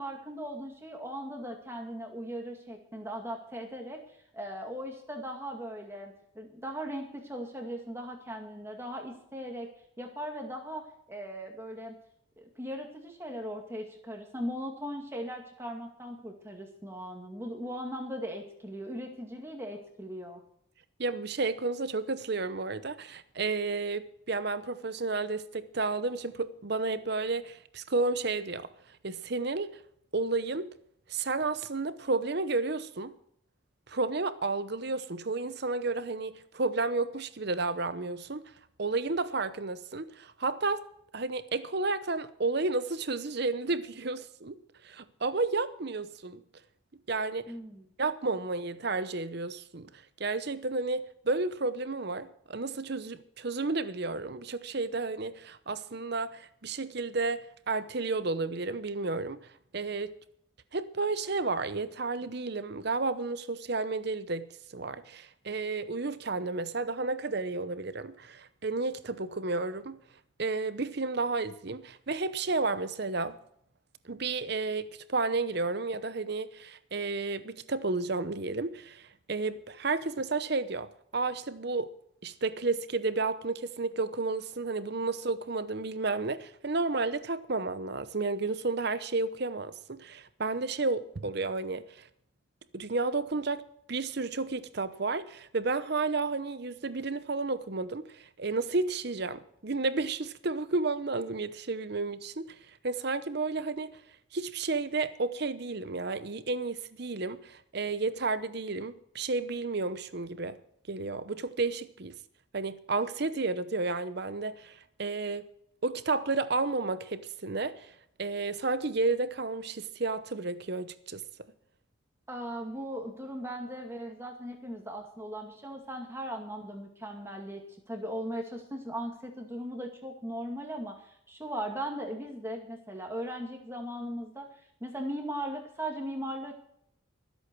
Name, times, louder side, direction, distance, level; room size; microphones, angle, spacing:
voice 1, 0.0-4.0 4.3-9.7 10.0-12.0 12.4-20.4 47.5-47.9 122.3-134.5 134.8-136.5, equal, 10° right, 2.1 m, -38 dB
voice 2, 21.0-28.7 29.0-29.8 30.1-30.7 31.1-33.1 33.9-38.4 38.8-40.8 41.1-44.6 44.8-46.4 47.1-47.5 48.0-60.2 60.7-64.5 64.7-70.0 70.4-73.4 74.0-81.9 82.2-92.1 92.7-102.5 102.8-103.9 104.3-110.6 110.9-112.1 112.5-115.5 115.8-117.9 118.2-121.2, right 3 dB, 50° right, 0.8 m, -32 dB
24.5 x 8.2 x 4.6 m
head